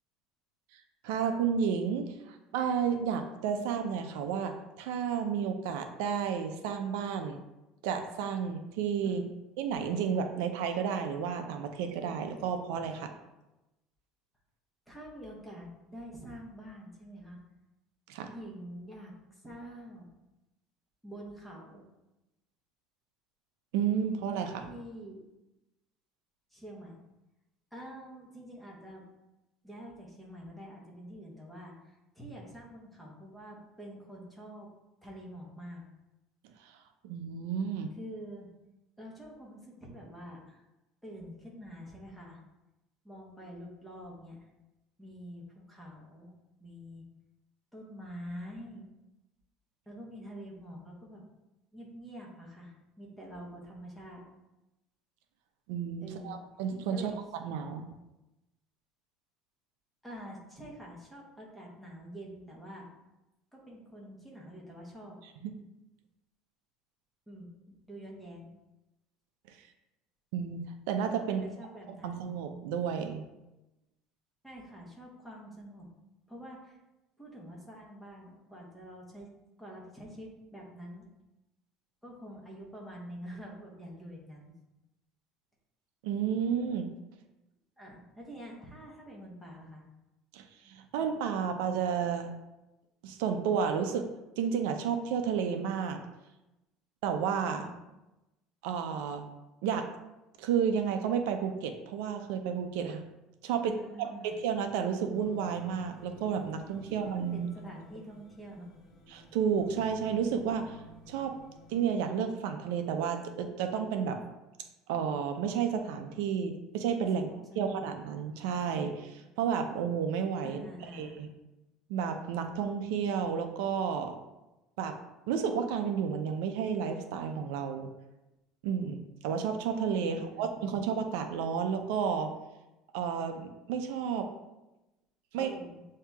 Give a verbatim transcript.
ค่ะคุณหญิงเอ่ออยากจะทราบหน่อยค่ะว่าถ้ามีโอกาสได้สร้างบ้านจะสร้างที่ที่ไหนจริงๆแบบในไทยก็ได้หรือว่าต่างประเทศก็ได้แล้วก็เพราะอะไรค่ะถ้ามีโอกาสได้สร้างบ้านใช่ไหมคะหญิงค่ะอยากสร้างบนเขาอืมเพราะอะไรคะที่เชียงใหม่เอ่อจริงๆอาจจะย้ายออกจากเชียงใหม่ก็ได้อาจจะเป็นที่อื่นแต่ว่าที่อยากสร้างบนเขาเพราะว่าเป็นคนชอบทะเลหมอกมากอืคือมเราชอบความรู้สึกที่แบบว่าตื่นขึ้นมาใช่ไหมคะมองไปรอบๆเนี่ยมีภูเขามีต้นไม้ แล้วก็มีทะเลหมอกแล้วก็แบบเงียบๆอะค่ะมีแต่เรากับธรรมชาติอืมเออแสดงว่าเป็นคนชอบอาก็เลยรู้สึกกาศหนาวอ่าใช่ค่ะชอบอากาศหนาวเย็นแต่ว่าก็เป็นคนขี้หนาวอยู่แต่ว่าชอบอืมดูย้อนแย้งอืมแต่น่าจะเป็นเพราะจะชอบแบบนั้นความสงบด้วยใช่ค่ะชอบความสงบเพราะว่าพูดถึงว่าสร้างบ้านอะกว่าจะเราใช้กว่าเราจะใช้ชีวิตแบบนั้นก็คงอายุประมาณหนึ่งอะค่ะแบบอยากอยู่อย่างนั้นอืมอ่ะแล้วทีเนี้ยถ้าถ้าเป็นคนป่าล่ะคะถ้าเป็นป่าป่าจะส่วนตัวรู้สึกจริงๆอ่ะชอบเที่ยวทะเลมากแต่ว่าเอ่ออยากคือยังไงก็ไม่ไปภูเก็ตเพราะว่าเคยไปภูเก็ตอะชอบไปอืมอืมไปเที่ยวนะแต่รู้สึกวุ่นวายมากแล้วก็แบบนักท่องเที่ยวมัน เพราะมันเป็นสถานที่ท่องเที่ยวเนาะ ถูกใช่ใช่รู้สึกว่าชอบจริงๆเนี่ยอยากเลือกฝั่งทะเลแต่ว่าจะจะต้องเป็นแบบเออไม่ใช่สถานที่ไม่ใช่เป็นแหล่งสงบสงบเที่ยวขนาดนั้นใช่เพราะแบบโอ้โหไม่ไหวอ่าอ่าไปอ่าแบบนักท่องเที่ยวแล้วก็แบบรู้สึกว่าการเป็นอยู่มันยังไม่ใช่ไลฟ์สไตล์ของเราอืมแต่ว่าชอบชอบทะเลอืค่ะเพราะว่าเป็นคนชอบมอากาศร้อนแล้วก็เออไม่ชอบไม่ชอบลม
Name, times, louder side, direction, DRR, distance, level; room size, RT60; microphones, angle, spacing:
voice 1, 0.7-7.4 7.8-9.2 9.6-13.1 18.1-18.3 23.7-24.6 36.6-36.8 37.0-37.9 55.7-57.1 57.4-57.9 65.4-65.5 69.5-69.7 70.3-71.4 71.9-73.2 86.0-86.9 90.3-92.3 93.0-94.1 94.4-96.0 97.0-97.7 98.6-99.3 99.6-99.9 100.4-103.0 103.4-107.5 109.1-110.8 111.1-111.4 111.7-114.2 114.9-117.3 117.6-120.6 120.9-121.3 121.9-124.2 124.8-125.0 125.3-127.9 128.6-132.3 132.9-134.3 135.3-135.5, right 7 dB, 80° right, 7 dB, 0.4 m, -32 dB
voice 2, 14.9-17.4 18.3-20.1 21.0-21.8 24.6-25.2 26.5-27.0 27.7-29.0 29.6-34.7 35.0-35.8 38.0-38.5 39.0-40.6 41.0-42.4 43.0-44.4 45.0-46.3 46.6-47.0 47.7-48.9 49.9-51.2 51.7-54.3 56.0-56.3 56.9-57.2 60.0-62.9 63.5-65.2 67.3-68.5 71.2-72.4 74.4-75.9 76.3-76.8 77.2-79.3 79.6-81.1 82.0-84.5 87.8-89.8 97.5-97.8 103.6-104.3 106.9-108.7 117.1-117.9 120.4-121.2 130.1-130.8 135.4-135.8, equal, ahead, -3 dB, 0.9 m, -46 dB
sound 1, 105.1-111.9, equal, 40° left, 0.8 m, -52 dB
8.1 x 2.7 x 2.3 m, 0.99 s
cardioid pair, 165°, 0 cm